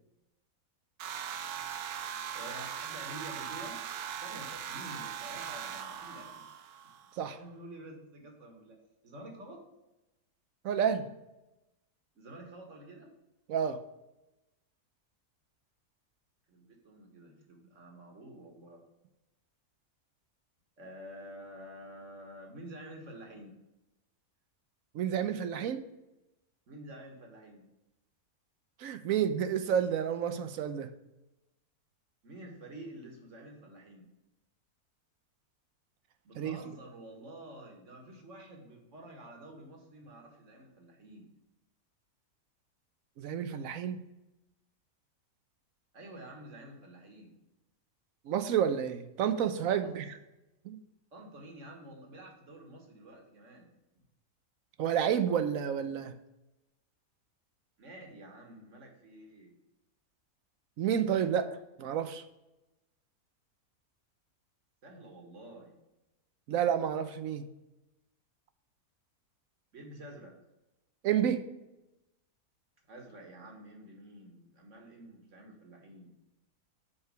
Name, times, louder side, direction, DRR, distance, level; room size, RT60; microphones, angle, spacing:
sound 1, 1.0-7.1, right 8 dB, 85° right, 1.2 m, -40 dB
voice 1, 2.3-3.8 4.2-6.7 7.4-8.8 9.0-9.6 12.2-13.1 16.5-18.8 20.8-23.6 26.7-27.7 32.2-34.1 36.2-41.2 45.9-47.3 49.8-49.9 51.1-53.7 57.8-59.5 64.8-65.8 69.7-70.3 72.9-76.1, right 1 dB, 55° right, 1 dB, 1.9 m, -49 dB
voice 2, 10.6-11.0 13.5-13.8 24.9-25.8 28.8-30.9 36.4-36.6 43.2-44.0 48.3-50.1 50.6-50.8 54.8-56.1 60.8-61.5 61.8-62.2 66.5-67.4 71.0-71.4, right 8 dB, 70° right, 10 dB, 1.0 m, -30 dB
7.3 x 4.9 x 4.8 m, 0.96 s
omnidirectional pair, 1.6 m